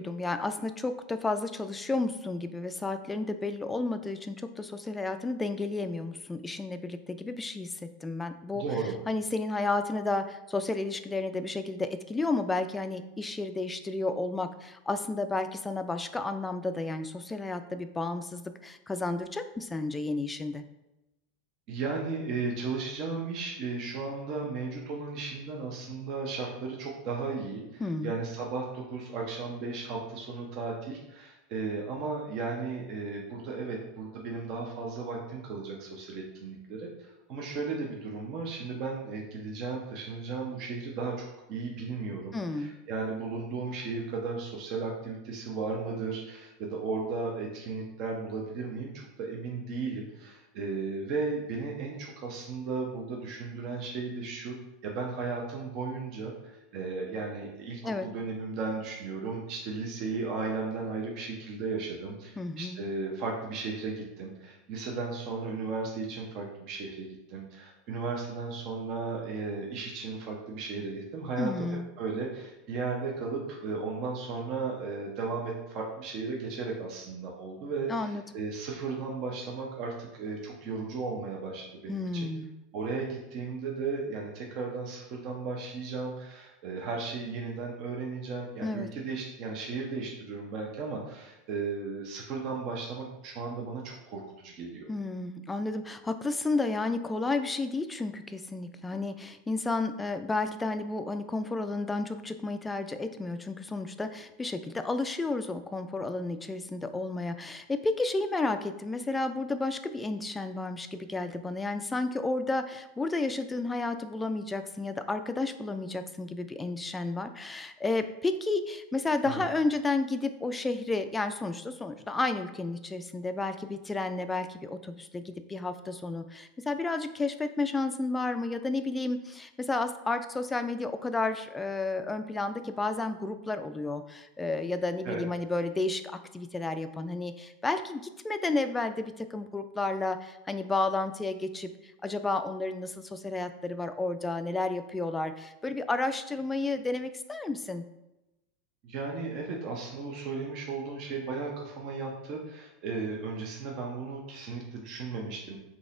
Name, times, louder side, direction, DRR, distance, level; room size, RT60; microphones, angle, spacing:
voice 1, 0.0-8.6 9.1-20.6 27.8-28.1 42.3-42.8 57.8-58.1 62.4-62.8 71.4-71.9 77.9-78.2 81.9-82.5 88.6-88.9 94.9-141.7 142.0-147.8, left 3 dB, 15° left, 8 dB, 0.3 m, -32 dB
voice 2, 8.5-8.9 21.7-48.9 49.2-54.6 54.8-82.3 82.7-94.9 119.2-119.4 135.0-135.2 148.8-155.6, right 4 dB, 55° right, -1 dB, 0.6 m, -35 dB
3.9 x 2.9 x 2.5 m, 0.96 s
hypercardioid pair, 90°, 0 cm